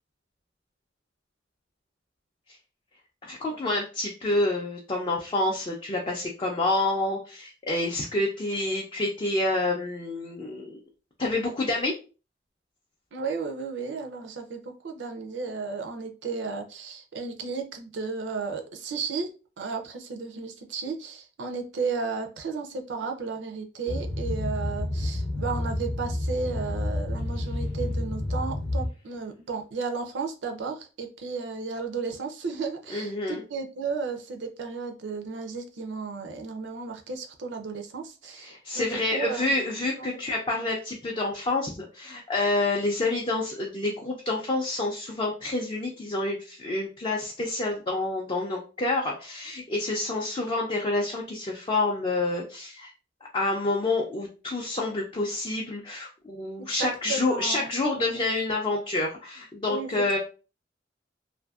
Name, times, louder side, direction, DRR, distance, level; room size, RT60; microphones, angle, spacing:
voice 1, 3.3-10.8 11.2-11.9 32.9-33.4 38.4-52.9 53.3-60.2, left 2 dB, 30° left, -2 dB, 0.4 m, -28 dB
voice 2, 13.1-39.5 40.0-40.2 56.8-58.2 59.7-59.9, right 4 dB, 70° right, 5 dB, 0.5 m, -34 dB
Boat Water vehicle, 23.9-28.9, left 1 dB, 70° left, 0.6 m, -29 dB
2.5 x 2.5 x 2.3 m, 0.34 s
head